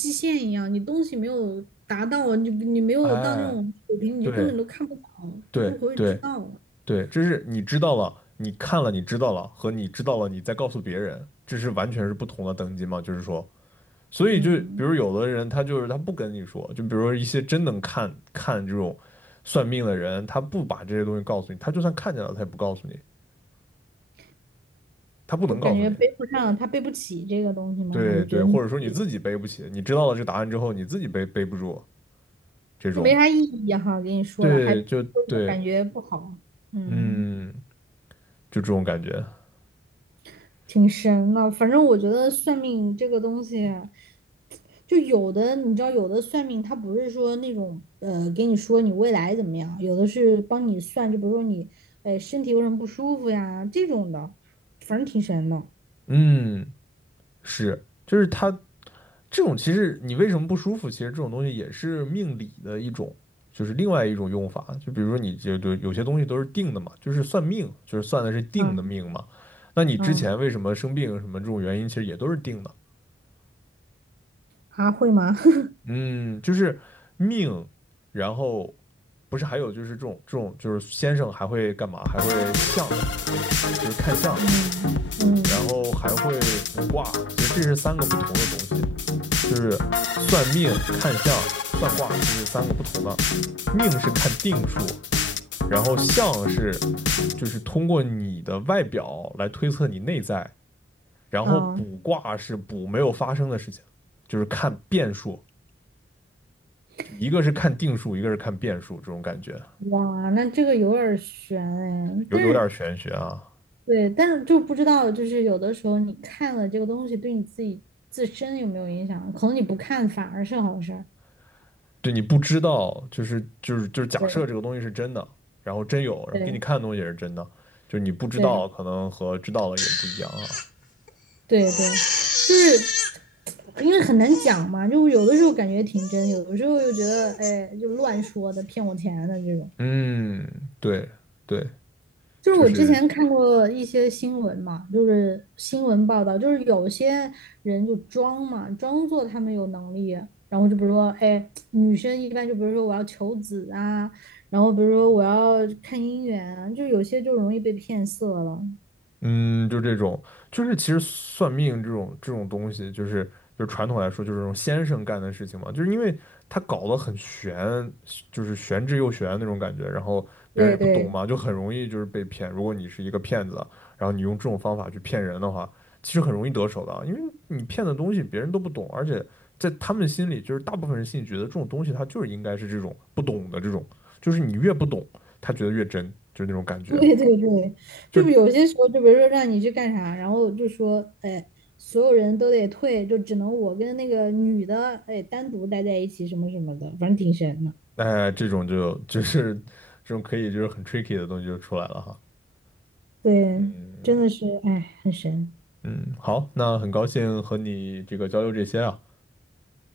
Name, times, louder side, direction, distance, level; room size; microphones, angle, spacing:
voice 1, 0.0-4.9 5.2-6.5 14.3-14.8 25.5-28.6 28.9-29.0 32.9-34.8 35.2-36.4 36.7-37.3 40.7-43.9 44.9-51.7 52.0-54.3 54.9-55.7 68.6-68.9 70.0-70.3 74.8-75.7 84.4-84.9 85.2-85.7 101.4-101.8 107.0-107.1 109.8-112.6 113.9-117.8 118.2-121.0 124.2-124.4 126.3-126.6 128.4-128.6 131.5-132.9 133.5-139.7 142.4-151.5 151.7-154.1 154.5-158.8 170.6-171.2 186.9-191.4 191.9-197.7 203.2-203.7 204.0-205.5, right 3 dB, 55° right, 0.5 m, -22 dB
voice 2, 3.0-3.5 4.2-4.5 5.5-6.2 6.9-8.1 8.4-13.4 14.1-18.9 19.5-23.0 25.3-25.9 27.9-31.8 32.8-33.1 34.4-35.5 36.9-37.6 38.5-39.4 56.1-56.7 57.4-57.8 58.1-58.6 58.9-59.0 59.3-63.1 63.5-72.7 75.9-77.7 78.1-78.7 79.3-82.9 83.8-84.4 85.5-88.8 89.5-89.8 90.2-93.2 93.7-95.0 95.7-96.8 97.4-100.5 101.3-103.8 104.3-105.4 107.1-109.7 112.3-113.5 122.0-125.2 125.7-127.5 127.9-130.6 139.8-141.1 141.5-141.7 142.6-142.9 159.2-163.3 163.6-175.7 176.0-179.2 179.6-185.0 185.4-187.0 188.1-188.3 198.0-202.2 203.7-204.1 205.8-209.0, equal, 10° left, 0.8 m, -26 dB
sound 1, 82.0-97.6, left 4 dB, 85° left, 0.8 m, -25 dB
Crying sobbing, 129.6-130.6 131.1-131.2 131.6-133.1 133.8-133.9 134.2-134.6 135.1-135.5 135.9-136.4 136.8-137.5 138.0-138.3, left 4 dB, 45° left, 1.7 m, -27 dB
9.9 x 8.9 x 2.3 m
head